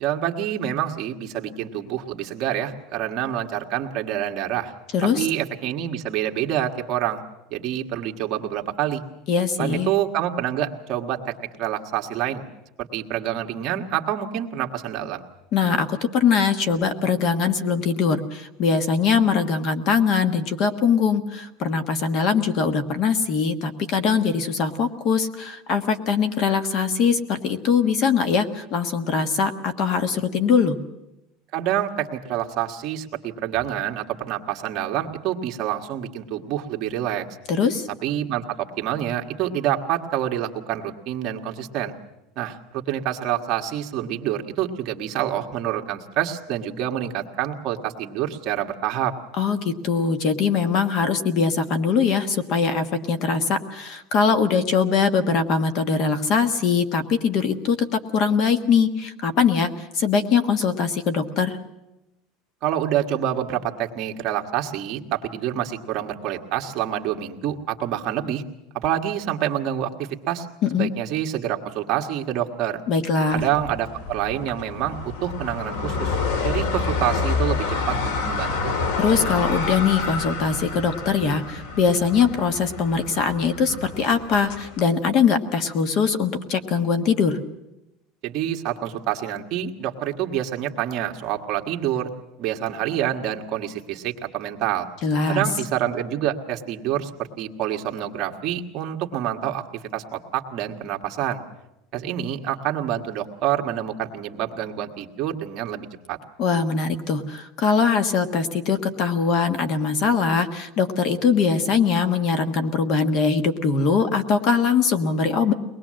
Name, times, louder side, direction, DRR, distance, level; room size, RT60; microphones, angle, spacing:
voice 1, 0.0-4.7 5.2-7.2 7.5-9.0 9.6-11.3 11.6-12.4 12.8-15.2 31.5-37.2 38.0-41.9 42.4-49.1 62.6-68.4 68.7-70.5 70.8-72.8 73.3-76.2 76.4-78.7 88.2-92.1 92.4-94.9 95.3-101.4 101.9-106.2, right 11 dB, 40° right, 2 dB, 1.6 m, -27 dB
voice 2, 4.9-5.3 9.3-9.9 15.5-30.8 37.5-37.9 49.4-57.8 58.1-61.5 70.6-70.9 72.9-73.4 79.0-87.4 95.0-95.4 106.4-115.5, left 5 dB, 40° left, 10 dB, 1.4 m, -22 dB
sound 1, 73.4-84.9, left 4 dB, 90° left, 2.5 m, -28 dB
23.0 x 20.0 x 7.6 m, 0.94 s
cardioid pair, 175°, 0 cm